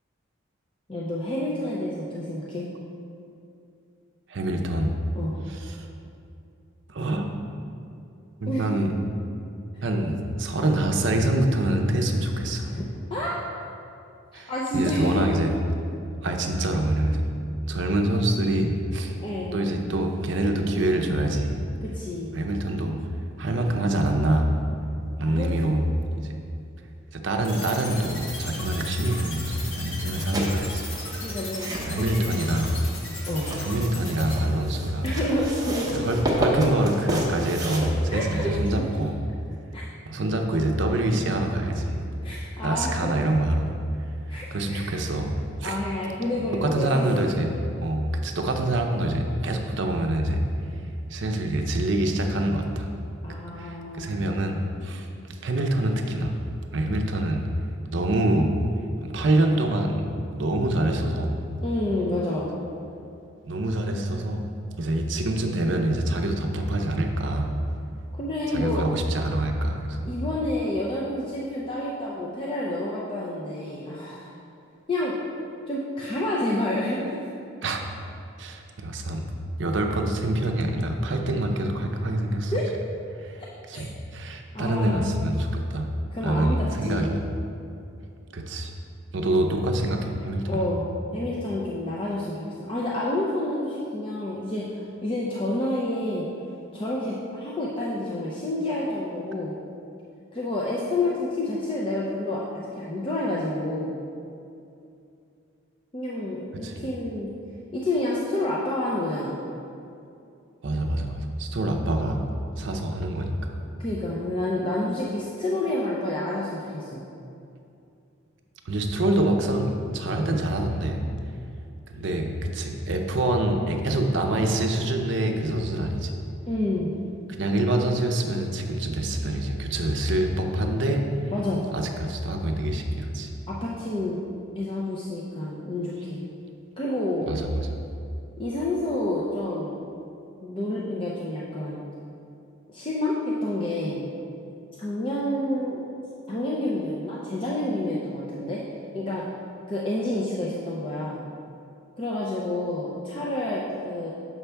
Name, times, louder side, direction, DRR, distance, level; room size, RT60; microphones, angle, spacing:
voice 1, 0.9-2.6 5.2-5.4 8.5-8.8 9.7-9.8 12.7-13.4 14.3-15.3 19.2-19.6 21.8-22.3 25.2-25.7 31.2-31.7 31.9-32.7 33.3-33.5 35.0-36.0 38.1-38.8 39.7-39.8 42.2-43.1 44.3-44.9 45.6-47.3 53.2-54.4 61.6-62.5 68.1-68.9 70.0-74.3 74.9-75.2 75.7-77.2 82.5-82.7 83.7-83.9 84.5-85.1 86.1-87.2 90.5-96.3 96.7-99.6 100.3-104.0 105.9-106.4 106.8-107.3 107.7-109.4 113.8-117.0 126.5-127.0 131.3-131.6 133.5-134.2 134.5-136.2 136.8-137.3 138.4-139.8 140.4-141.9 142.7-144.0 144.8-145.8 146.3-148.6 148.9-149.2 149.7-151.2 152.0-154.1, left 1 dB, 25° left, -5 dB, 0.5 m, -29 dB
voice 2, 4.3-4.9 5.5-5.9 6.9-7.5 8.4-9.0 9.8-12.7 14.3-15.5 16.2-17.2 17.7-19.1 19.5-21.6 22.3-23.0 23.4-24.5 25.2-25.9 26.2-26.3 27.1-30.9 31.2-31.4 31.8-32.7 33.5-35.1 35.9-39.2 40.1-42.0 42.6-43.7 44.3-45.3 45.6-45.8 46.6-47.5 47.8-50.5 51.1-52.9 53.6-55.1 55.4-56.3 56.7-57.4 57.9-58.5 59.0-60.0 60.3-61.4 63.5-64.4 64.7-67.5 68.5-70.1 77.6-77.8 78.4-79.2 79.6-82.5 83.2-83.4 83.7-85.9 86.2-87.1 88.3-88.7 89.1-90.7 106.6-106.9 110.6-112.2 112.6-113.5 118.7-121.0 121.9-126.1 127.3-131.0 131.7-133.3 137.3-137.7, right 1 dB, 60° right, 3 dB, 0.6 m, -25 dB
sound 1, 27.4-34.4, left 3 dB, 70° left, 1.3 m, -36 dB
sound 2, 30.1-38.6, equal, 20° right, 0.8 m, -31 dB
7.2 x 5.6 x 3.4 m, 2.6 s
head